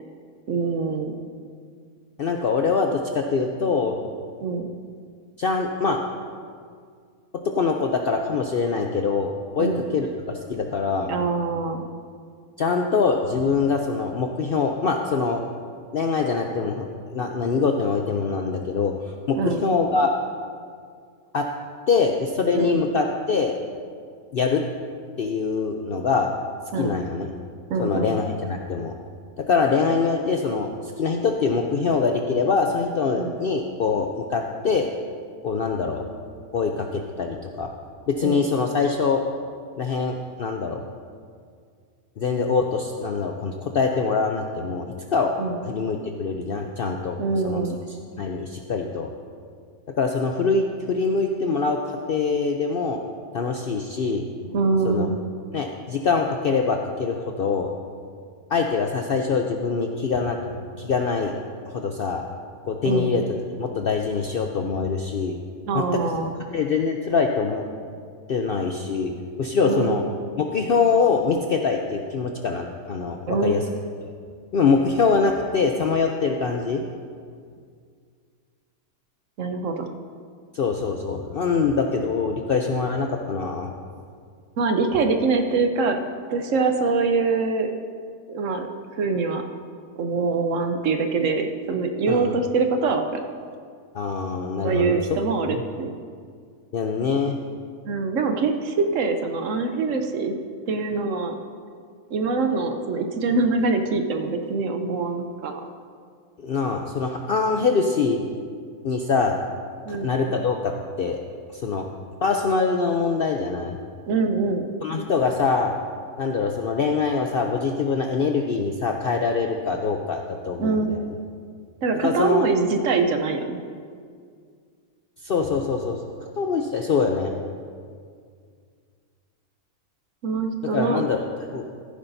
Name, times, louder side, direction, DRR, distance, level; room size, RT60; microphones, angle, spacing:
voice 1, 0.5-1.1 4.4-4.7 9.6-9.8 11.1-11.8 19.3-19.6 22.5-22.8 26.7-27.0 27.7-28.1 33.1-33.3 38.2-38.4 45.4-45.6 47.2-47.8 54.5-55.2 62.8-63.1 65.7-66.3 69.6-70.0 73.3-73.7 79.4-79.9 84.6-86.0 86.3-87.7 88.3-88.7 88.9-89.4 90.0-93.2 94.6-95.9 97.9-100.3 100.7-101.4 102.1-105.6 109.8-110.1 114.1-114.6 120.6-121.0 121.8-123.6 130.2-131.0, right 4 dB, 65° right, 5 dB, 1.0 m, -24 dB
voice 2, 2.2-4.0 5.4-6.0 7.6-10.1 10.5-11.1 12.6-15.4 15.9-19.0 19.3-20.1 21.3-21.5 21.9-23.5 24.3-24.6 25.2-26.3 26.8-27.3 27.8-28.9 29.5-30.7 31.0-34.9 35.4-36.0 36.5-37.7 38.1-39.2 39.8-40.8 42.2-45.3 45.6-47.2 47.4-47.6 48.2-49.1 50.0-53.0 53.3-54.6 54.8-55.1 55.5-57.7 58.5-60.4 60.8-61.3 61.6-62.2 62.7-63.2 63.6-65.4 65.7-65.8 66.2-67.6 68.3-69.1 69.4-70.0 70.5-73.6 74.5-76.8 80.5-83.7 92.1-92.4 93.9-95.0 95.5-95.6 96.7-97.4 106.4-108.2 108.8-109.4 109.9-110.7 111.0-111.2 111.5-111.9 112.2-113.8 114.8-115.7 116.2-121.0 122.0-122.5 125.2-126.0 126.4-127.3 130.7-131.2 131.5-131.7, left 5 dB, 60° left, 3 dB, 0.6 m, -24 dB
15.0 x 9.9 x 2.7 m, 2.1 s
omnidirectional pair, 1.5 m